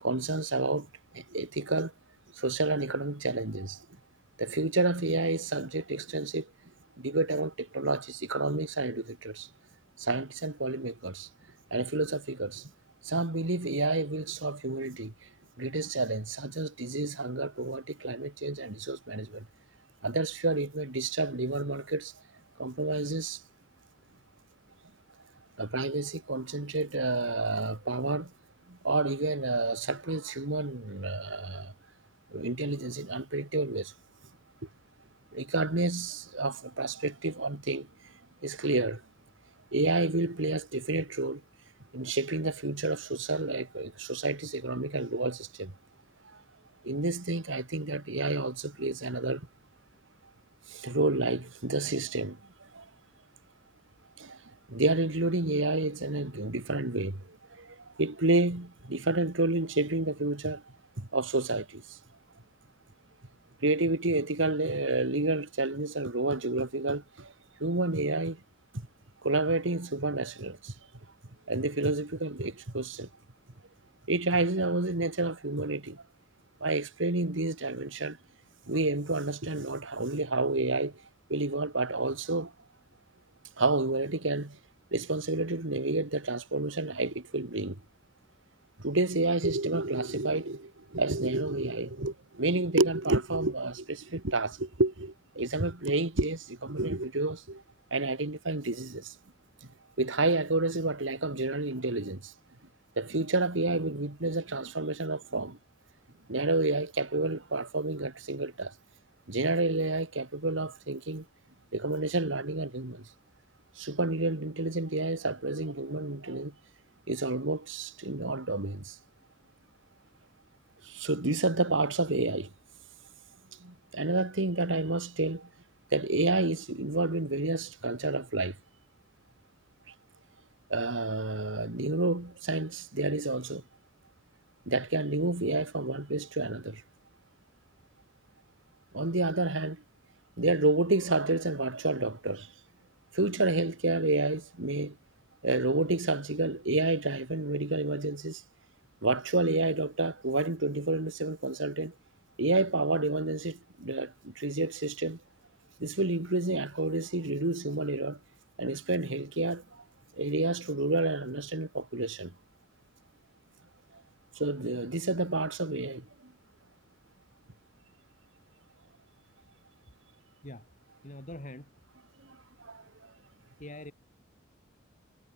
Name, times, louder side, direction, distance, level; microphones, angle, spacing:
voice 1, 0.0-0.9 1.1-1.9 2.3-3.9 4.4-6.5 7.0-9.5 10.0-11.3 11.7-12.7 13.0-15.1 15.6-19.5 20.0-22.1 22.6-23.4 25.6-28.3 28.7-31.7 32.3-33.9 35.3-37.9 38.4-39.0 39.7-41.4 41.9-45.7 46.3-46.4 46.8-49.5 50.7-52.4 52.7-52.9 54.2-54.4 54.7-60.6 61.0-62.0 63.6-67.3 67.6-68.4 69.2-70.7 71.5-73.1 74.1-76.0 76.6-78.2 78.7-81.0 81.3-82.5 83.6-84.6 84.9-87.8 88.8-97.6 97.9-99.1 100.0-102.3 103.0-105.6 106.3-108.7 109.3-111.2 111.7-113.1 113.8-116.5 117.1-119.0 120.8-122.5 123.6-125.5 125.9-128.6 130.7-133.6 134.7-136.8 138.9-139.8 140.4-142.5 143.1-145.0 145.4-148.4 149.0-151.9 152.4-155.2 155.8-158.2 158.6-159.8 160.2-162.3 164.4-166.3 172.3-173.1, right 2 dB, 80° right, 2.2 m, -30 dB
voice 2, 171.0-171.7 173.6-173.9, left 1 dB, 40° left, 3.7 m, -43 dB
head